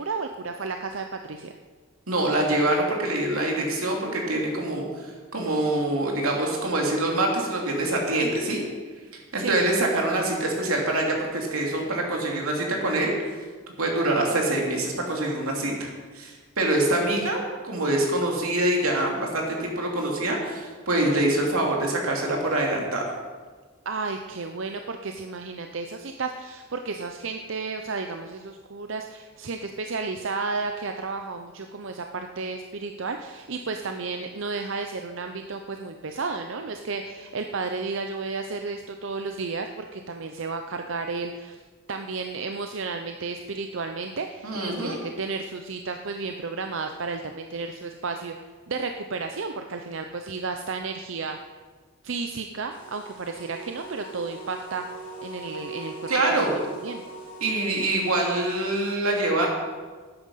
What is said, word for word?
cura o el cura fue a la casa de Patricia? No, la llevaron porque le dieron la dirección, porque tiene como, como, digamos, como decir los martes y los viernes atiende, ¿sí? Entonces sí. Le sacaron la cita especial para ella, porque es que eso, para conseguir una cita con él, tú puedes durar hasta seis meses para conseguir una cita. Pero esta amiga, como es conocida y ya bastante tiempo lo conocía, pues le hizo el favor de sacársela por adelantado. Ay, qué bueno, porque si imagínate esas citas, porque esas gente, o sea, digamos esos curas, gente especializada que ha trabajado mucho como esa parte espiritual y pues también no deja de ser un ámbito pues muy pesado, ¿no? No es que el padre diga yo voy a hacer esto todos los días, porque también se va a cargar él también emocionalmente y espiritualmente, uh-huh. Y tiene que tener sus citas pues bien programadas para él también tener su espacio de recuperación, porque al final pues sí gasta energía física, aunque pareciera que no, pero todo impacta en el, en el cuerpo. Claro, y, y igual la lleva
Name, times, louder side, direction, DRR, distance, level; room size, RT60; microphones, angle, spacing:
voice 1, 0.0-1.6 9.4-9.7 23.9-41.6 41.9-48.4 48.7-51.4 52.0-54.9 55.2-56.1 56.8-57.0, right 4 dB, 60° right, 6 dB, 0.6 m, -32 dB
voice 2, 2.1-8.6 9.3-13.1 13.7-15.9 16.1-23.0 44.4-45.0 56.1-56.5 57.4-59.5, right 1 dB, 90° right, 0 dB, 3.0 m, -25 dB
sound 1, 52.7-58.9, right 3 dB, 40° left, 2.9 m, -42 dB
13.0 x 10.0 x 5.7 m, 1.4 s
head